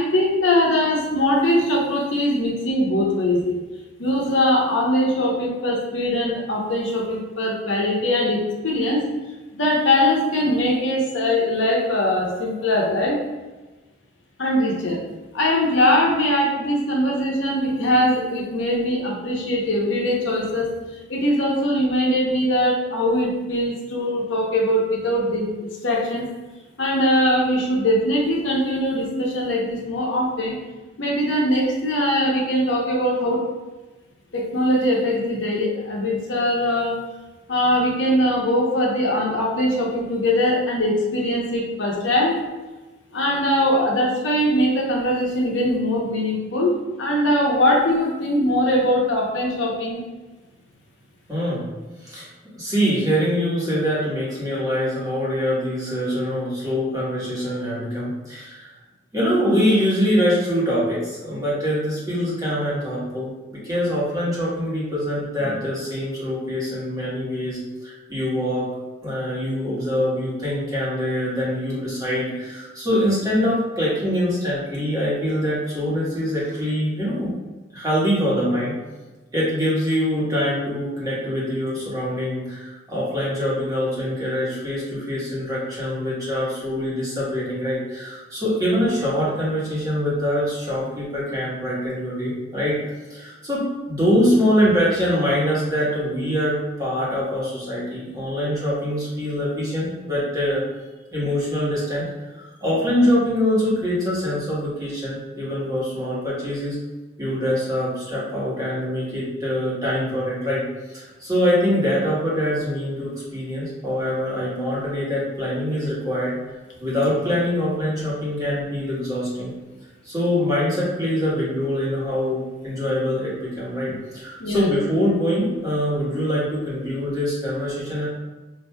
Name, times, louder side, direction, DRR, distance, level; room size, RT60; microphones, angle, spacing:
voice 1, 0.0-3.6 4.0-9.1 9.5-13.2 14.4-15.0 15.3-20.7 21.1-25.5 25.8-26.3 26.8-30.6 31.0-33.5 34.3-37.0 37.5-42.4 43.1-50.0 124.4-124.7, left 1 dB, 80° left, -2 dB, 0.8 m, -21 dB
voice 2, 51.3-51.6 52.0-52.3 52.5-58.7 59.1-68.7 69.0-77.3 77.7-78.7 79.3-92.8 93.1-100.6 101.1-102.1 102.4-106.8 107.2-110.6 110.9-116.3 116.8-119.5 120.0-128.1, equal, 20° right, -8 dB, 1.2 m, -24 dB
5.9 x 2.6 x 2.2 m, 1.2 s
head